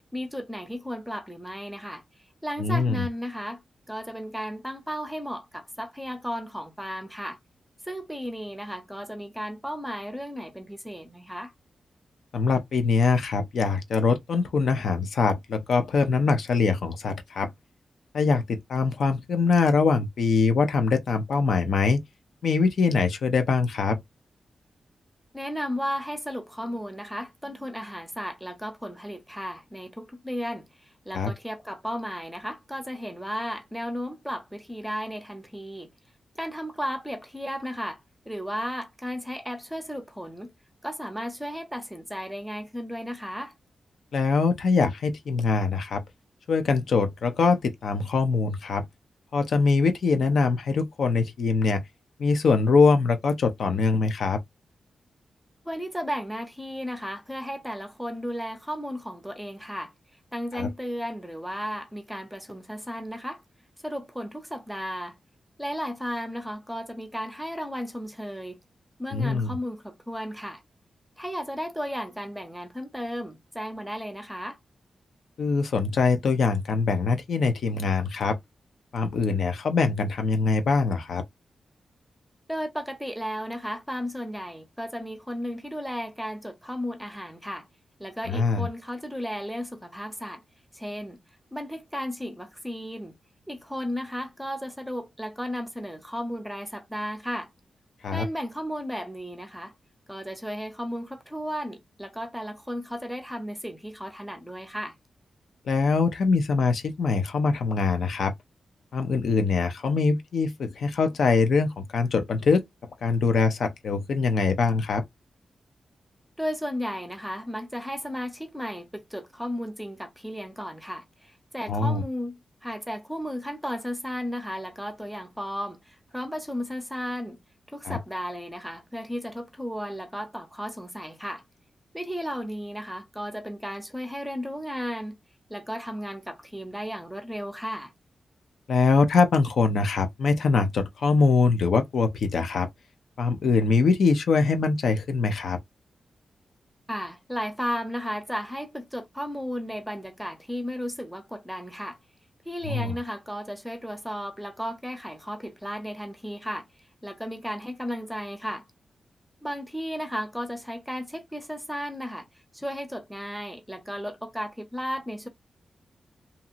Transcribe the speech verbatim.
มีจุดไหนที่ควรปรับหรือไม่นะคะหลังอืจากนั้นมนะคะก็จะเป็นการตั้งเป้าให้เหมาะกับทรัพยากรของฟาร์มค่ะซึ่งปีนี้นะคะก็จะมีการเป้าหมายเรื่องไหนเป็นพิเศษไหมคะ สำหรับปีเนี้ยครับอยากจะลดต้นทุนอาหารสัตว์แล้วก็เพิ่มน้ำหนักเฉลี่ยของสัตว์ครับถ้าอยากติดตามความคืบหน้าระหว่างปีว่าทำได้ตามเป้าหมายไหมมีวิธีไหนช่วยได้บ้างครับแนะนำว่าให้สรุปข้อมูลนะคะต้นทุนอาหารสัตว์แล้วก็ผลผลิตค่ะในทุกๆเดือนคแล้วก็เทีรับยบกับเป้าหมายนะคะก็จะเห็นว่าแนวโน้มปรับวิธีได้ในทันทีการทำกราฟเปรียบเทียบนะคะหรือว่าการใช้แอปช่วยสรุปผลก็สามารถช่วยให้ตัดสินใจได้ง่ายขึ้นด้วยนะคะ แล้วถ้าอยากให้ทีมงานนะครับช่วยกันจดแล้วก็ติดตามข้อมูลครับพอจะมีวิธีแนะนำให้ทุกคนในทีมเนี่ยมีส่วนร่วมแล้วก็จดต่อเนื่องไหมครับควรที่จะแบ่งหน้าที่นะคะเพื่อให้แต่ละคนดูแลข้อมูลของตัวเองค่ะตั้งแจ้งเตืครับ อนหรือว่ามีการประชุมสั้นๆนะคะสรุปผลทุกสัปดาห์หลายๆฟาร์มนะคะก็จะมีการให้รางวัลชมเชยเมื่ออืงานม ข้อมูลครบถ้วนค่ะถ้าอยากจะได้ตัวอย่างการแบ่งงานเพิ่มเติมแจ้งมาได้เลยนะคะ คือสนใจตัวอย่างการแบ่งหน้าที่ในทีมงานครับฟาร์มอื่นเนี่ยเขาแบ่งกันทำยังไงบ้างเหรอครับโดยปกติแล้วนะคะฟาร์มส่วนใหญ่ก็จะมีคนหนึ่งที่ดูแลการจดข้อมูลอาหารค่ะแล้วก็อีกคนอาเขาจะดูแลเรื่องสุขภาพสัตว์เช่นบันทึกการฉีดวัคซีนอีกคนนะคะก็จะสรุปแล้วก็นำเสนอข้อมูลรายสัปดาห์ค่ะการแบ่งครับข้อมูลแบบนี้นะคะก็จะช่วยให้ข้อมูลครบถ้วนแล้วก็แต่ละคนเขาจะได้ทำในสิ่งที่เขาถนัดด้วยค่ะ แล้วถ้ามีสมาชิกใหม่เข้ามาทำงานนะครับฟาร์มอื่นๆเนี่ยเขามีวิธีฝึกให้เข้าใจเรื่องของการจดบันทึกกับการดูแลสัตว์เร็วขึ้นยังไงบ้างครับโดยส่วนใหญ่นะคะมักจะให้สมาชิกใหม่ฝึกจดข้อมูลจริงกับพี่เลี้ยงก่อนค่ะแจกอ๋อข้อมูลค่ะแจกคู่มือขั้นตอนสั้นๆนะคะแล้วก็ตัวอย่างฟอร์มพร้อมประชุมสั้นๆทุกสัปดาครับห์เลยนะคะเพื่อที่จะทบทวนแล้วก็ตอบข้อสงสัยค่ะวิธีเหล่านี้นะคะก็จะเป็นการช่วยให้เรียนรู้งานแล้วก็ทำงานกับทีมได้อย่างรวดเร็วค่ะ แล้วถ้าบางคนนะครับไม่ถนัดจดข้อมูลหรือว่ากลัวผิดอะครับฟาร์มอื่นมีวิธีช่วยให้มั่นใจขึ้นไหมครับค่ะหลายฟาร์มนะคะจะให้ฝึกจดข้อมูลในบรรยากาศที่ไม่รู้สึกว่ากดดันค่ะพี่อ๋อ เลี้ยงนะคะก็จะช่วยตรวจสอบแล้วก็แก้ไขข้อผิดพลาดในทันทีค่ะแล้วก็มีการให้กำลังใจค่ะบางที่นะคะก็จะใช้การเช็คลิสต์สั้นๆนะคะช่วยให้จดง่ายแล้วก็ลดโอกาสผิดพลาดในช่วง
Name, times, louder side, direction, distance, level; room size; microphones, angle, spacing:
voice 1, 0.1-2.0 2.4-3.6 3.9-7.4 7.8-11.5 25.3-35.9 36.4-40.5 40.8-43.5 55.7-59.9 60.3-63.4 63.8-65.2 65.6-68.6 69.0-70.6 71.2-74.6 82.5-87.7 88.0-90.4 90.7-91.2 91.5-93.2 93.5-97.5 98.1-99.7 100.1-105.0 116.4-127.4 127.7-131.4 131.9-135.2 135.5-137.9 146.9-152.0 152.5-156.7 157.0-158.7 159.4-162.3 162.5-165.3, equal, ahead, 0.5 m, -34 dB
voice 2, 2.6-3.1 12.3-17.5 18.1-22.0 22.4-24.0 31.1-31.3 44.1-46.0 46.5-48.8 49.3-51.8 52.2-54.4 60.5-60.7 69.1-69.5 75.4-78.4 78.9-81.2 88.3-88.7 98.0-98.3 105.7-108.3 108.9-112.6 113.0-115.0 121.7-122.0 127.8-128.0 138.7-142.7 143.2-145.6 152.6-152.9, left 4 dB, 70° left, 0.6 m, -23 dB
2.9 x 2.6 x 2.5 m
wide cardioid pair, 170°, 0 cm